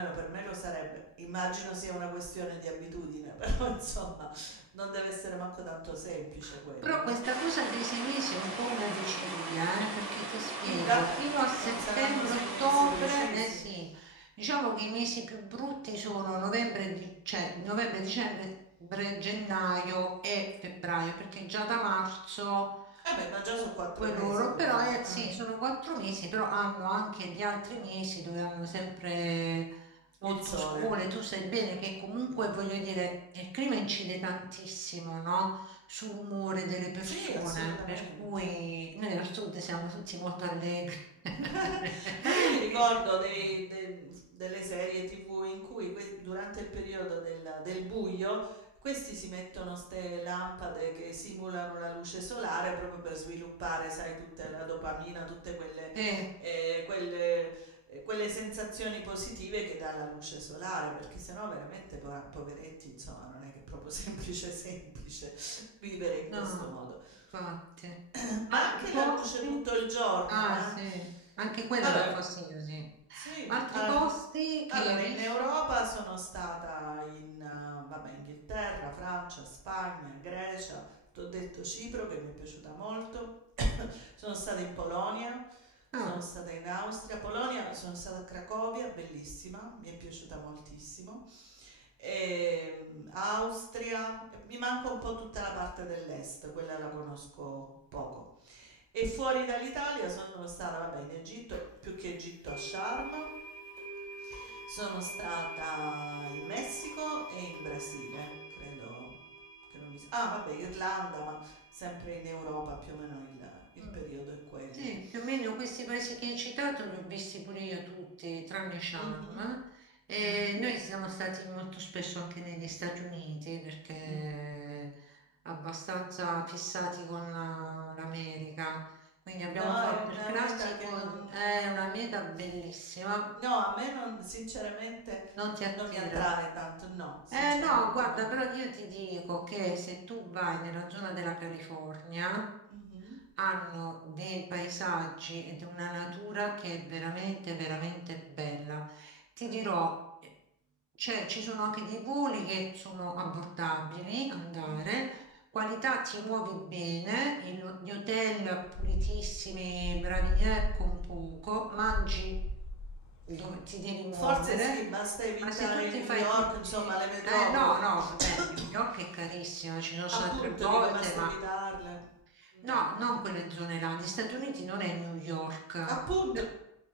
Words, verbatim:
Per me lo sarebbe, immagino sia una questione di abitudine, però insomma non deve essere manco tanto semplice quello. Però questa cosa dei sei mesi è un po' una diceria, eh, perché ti spiego, fino a settembre-ottobre, eh sì, diciamo che i mesi più brutti sono novembre, cioè, novembre, dicembre, gennaio e febbraio, perché già da marzo... Eh beh, ma già sono quattro mesi. Loro, però eh, sì, sono quattro mesi, però hanno anche gli altri mesi dove hanno sempre... molto scuole, tu sai bene che comunque, voglio dire, il clima incide tantissimo, no? Sull'umore delle persone, sì, per cui noi al sud siamo tutti molto allegri. Io mi ricordo dei, dei, delle serie tv in cui durante il periodo del, del buio questi si mettono ste lampade che simulano la luce solare proprio per sviluppare, sai, tutta la dopamina, tutte quelle... Eh. Eh, quelle quelle sensazioni positive che dà la luce solare, perché sennò veramente poveretti, insomma, non è che è proprio semplice semplice vivere in no, questo modo. Infatti. Ma anche la luce tutto il giorno. Ah, eh? Sì. Anche quello allora, dà fastidio, sì. Sì, altri allora, posti che allora, in Europa sono stata in uh, vabbè, Inghilterra, Francia, Spagna, Grecia, ti ho detto Cipro che mi è piaciuta molto. Sono stata in Polonia. Ah. Sono stata in Austria, Polonia, sono stata a Cracovia, bellissima, mi è piaciuta moltissimo. E, Austria, mi manca un po' tutta la parte dell'est, quella la conosco poco. E fuori dall'Italia sono stata, vabbè, in Egitto, più che Egitto a Sharm, sono stata in Messico e in Brasile, credo che non mi... Ah, vabbè, Irlanda, ma sempre in Europa più o meno il... il periodo è quello. Sì, più o meno questi paesi che hai citato li ho visti pure io tutti, tranne Sharm. Mm-hmm. E noi siamo stati molto spesso anche negli Stati Uniti perché abbastanza fissati con l'America. Quindi abbiamo no, fatto il classico, non... è una meta bellissima. No, a me non, sinceramente non, ti non mi attrae tanto, no. Eh no, guarda, però io ti dico che se tu vai nella zona della California, hanno dei paesaggi ed una natura che è veramente veramente bella. Ti dirò, cioè, ci sono anche dei voli che sono abbordabili, andare, qualità, ti muovi bene, gli hotel pulitissimi, bravi, eh, con poco, mangi dove ti devi muovere. Forse sì, basta evitare New York, tutti... insomma, le metropoli. Eh, no, no, beh, New York è carissima, ci sono state tre volte, ma... evitarle. No, non quelle zone là, gli Stati Uniti non è New York. Appunto.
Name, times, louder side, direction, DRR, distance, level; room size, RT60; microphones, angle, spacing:
voice 1, 0.0-7.2 10.6-11.2 11.6-13.6 23.0-25.3 30.2-30.9 37.0-38.6 41.3-67.3 68.1-71.3 71.8-72.2 72.5-74.1 74.7-83.3 83.6-103.3 104.2-109.2 109.7-115.3 118.9-119.4 120.2-120.6 124.0-124.4 129.5-131.7 133.3-135.4 135.7-138.3 142.7-143.2 154.6-155.1 163.3-163.5 164.1-168.7 170.1-172.0 172.5-173.0 175.9-176.4, right 3 dB, 80° right, 0 dB, 0.9 m, -37 dB
voice 2, 6.4-23.1 23.6-41.5 42.0-42.8 56.0-56.3 66.3-66.7 67.3-68.0 68.5-68.7 68.9-69.2 69.4-69.6 70.3-71.1 71.4-72.8 73.1-75.5 85.9-86.1 113.8-114.0 114.7-128.8 129.3-133.3 135.3-136.2 137.3-142.5 143.4-150.0 151.0-162.3 163.3-164.8 165.4-166.4 166.8-166.9 167.2-168.4 168.7-171.3 172.4-175.9 176.3-176.4, right 4 dB, 30° right, 3 dB, 0.4 m, -35 dB
sound 1, 7.2-13.3, right 2 dB, 55° right, 0.9 m, -38 dB
sound 2, 101.5-101.6 102.5-113.5, right 2 dB, 10° right, 1.2 m, -46 dB
sound 3, 158.7-163.8, left 1 dB, 45° left, 0.5 m, -32 dB
3.1 x 2.7 x 2.3 m, 0.79 s
cardioid pair, 70°, 44 cm